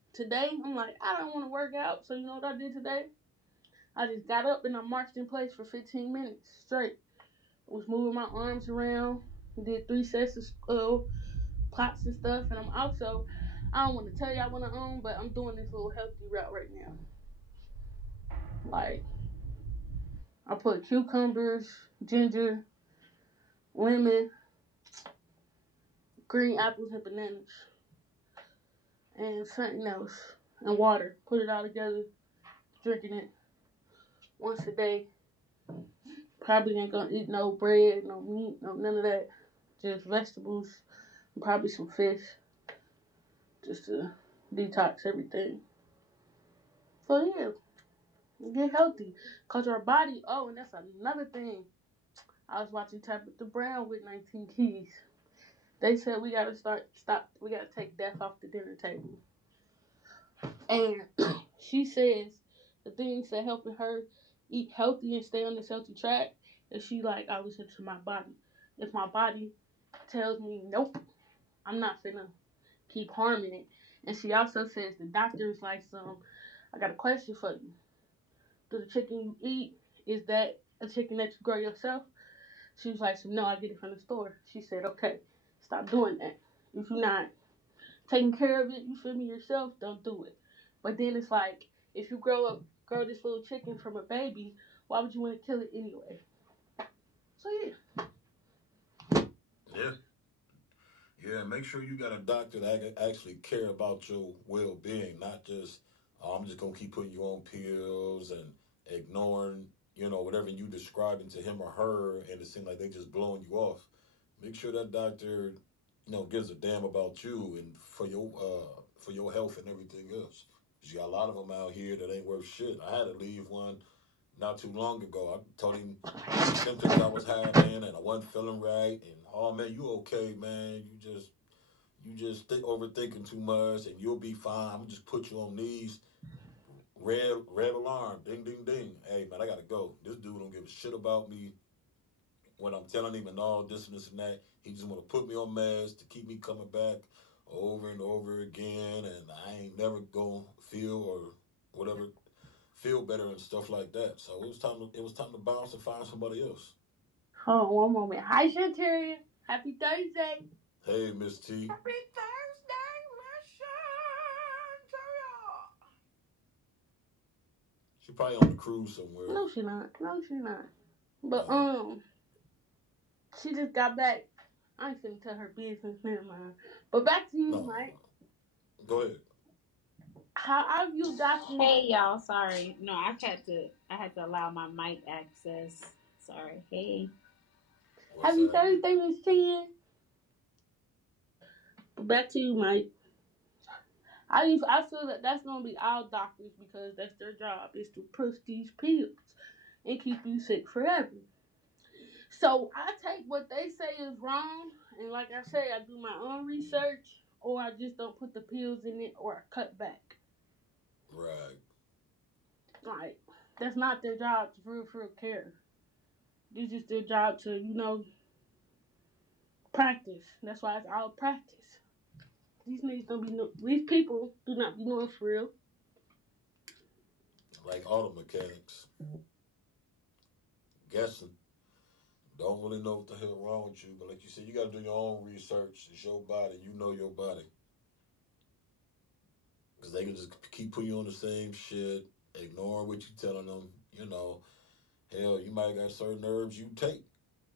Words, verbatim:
today, I'm like, I don't want to work out. So you know what I did today? I just got up and I marched in place for fifteen minutes straight. I was moving my arms around. Did three sets of uh, plots and stuff. And I'm also, I don't want to tell y'all what I own, but I'm doing this little healthy route right now. Like, I put cucumbers, ginger, lemon, green apples, and bananas. And something else. And water. Put it all together. Drinking it once a day. Probably ain't gonna eat no bread, no meat, no none of that. Just vegetables. And probably some fish. Just to detox everything. So yeah. Get healthy. Cause our body, oh, and that's another thing. I was watching Tabitha Brown with nineteen Keys. They said we gotta start, stop, we gotta take death off the dinner table. And she says the things that helping her eat healthy and stay on this healthy track is she like, I listen to my body. If my body tells me, nope, I'm not finna keep harming it. And she also says the doctor's like, some, I got a question for you. Do the chicken you eat, is that a chicken that you grow yourself? She was like, no, I get it from the store. She said, okay. Stop doing that. If you're not taking care of it, you feel me, yourself, don't do it. But then it's like, if you grow up, grow this little chicken from a baby, why would you want to kill it anyway? So yeah. Yeah. Yeah, make sure you got a doctor that actually care about your well-being, not just, oh, I'm just going to keep putting you on pills and ignoring, you know, whatever you describing to him or her, and it seems like they just blowing you off. Make sure that doctor, you know, gives a damn about you and for your uh for your health and everything else. You got a lot of them out here that ain't worth shit. I had to leave one not too long ago. I told him the symptoms I was having and I wasn't feeling right. And oh man, you okay, man? You just you just think overthinking too much and you'll be fine. I'm gonna just put you on these. Red red alarm, ding ding ding. Hey man, I gotta go. This dude don't give a shit about me. When I'm telling him and all this and this and that, he just want to put me on meds to keep me coming back over and over again, and I ain't never gonna feel or whatever, feel better and stuff like that. So it was time to it was time to bounce and find somebody else. Hold on one moment. Hi, Shantaria. Happy Thursday. Hey, Miss T. Happy Thursday, Miss Shantaria. She probably on the cruise somewhere. No, she not. No, she not. But uh, um. She just got back. I ain't finna tell her business, never mind. But back to you, no. Mike. Go ahead. How have you documented? Hey y'all, sorry. No, I had to I had to allow my mic access. Sorry. Hey. What's have you said anything, Miss Chan? Back to you, Mike. I I feel that that's gonna be all doctors because that's their job is to push these pills and keep you sick forever. So I take what they say is wrong, and like I say, I do my own research, or I just don't put the pills in it, or I cut back. Right. Like, that's not their job to real, real care. This is their job to, you know, practice. That's why it's all practice. These niggas don't be, no, these people do not be knowing for real. Like auto mechanics. Guessing. Don't really know what the hell wrong with you, but like you said, you got to do your own research. It's your body. You know your body. Because they can just keep putting you on the same shit, ignoring what you're telling them. You know, hell, you might got certain herbs you take.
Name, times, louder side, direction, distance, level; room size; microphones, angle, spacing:
voice 1, 0.1-3.1 4.0-6.3 6.7-6.9 7.7-9.2 9.6-11.3 11.7-17.0 18.6-19.0 20.5-22.6 23.7-24.3 24.9-25.0 26.3-27.7 28.4-28.5 29.1-32.1 32.4-32.5 32.8-33.2 34.4-35.0 35.7-39.4 39.8-41.1 41.4-42.3 42.7-42.8 43.6-44.1 44.5-45.6 47.1-47.5 48.4-51.6 52.5-55.0 55.4-55.5 55.8-56.8 57.1-59.2 60.1-62.3 62.9-64.0 64.5-66.3 66.7-68.2 68.8-69.5 69.9-70.9 71.7-72.3 72.9-73.6 74.1-77.7 78.7-79.7 80.1-80.5 80.8-85.2 85.7-86.3 86.7-87.3 87.8-90.3 90.8-91.5 91.9-92.6 92.9-94.5 94.9-96.2 96.8-96.9 97.4-98.1 99.1-99.2 126.1-127.0 127.5-127.6 157.3-159.2 159.5-160.4 169.3-170.6 171.2-172.0 173.3-174.2 174.8-177.9 180.4-181.7 188.2-189.7 192.0-192.8 193.7-193.8 194.1-197.9 198.1-199.1 199.4-199.5 199.8-201.2 201.9-207.2 207.4-209.9 212.8-213.1 213.6-215.5 216.5-218.1 219.7-221.4 222.7-225.5 229.0-229.2, right 2 dB, 10° right, 0.5 m, -32 dB
sound 1, 8.3-20.2, right 3 dB, 80° right, 0.6 m, -40 dB
voice 2, 100.8-105.8 106.2-108.5 108.9-109.7 110.0-113.8 114.4-115.6 116.1-120.4 120.8-123.8 124.3-125.9 126.6-131.3 132.0-136.0 136.7-141.5 142.6-144.4 144.6-151.3 151.7-152.1 152.4-152.5 152.8-156.7 160.8-161.7 168.2-169.4 171.4-171.6 177.5-177.7 178.8-179.2 188.1-188.6 211.1-211.6 227.5-228.9 230.8-231.3 232.3-237.5 239.8-242.0 242.3-244.6 245.1-247.0, left 6 dB, 55° left, 1.0 m, -36 dB
voice 3, 161.7-165.9, right 7 dB, 50° right, 1.0 m, -40 dB
voice 4, 181.3-185.7 186.3-187.1 188.1-188.2, left 7 dB, 85° left, 0.7 m, -32 dB
3.0 x 2.2 x 3.8 m
cardioid pair, 170°, 36 cm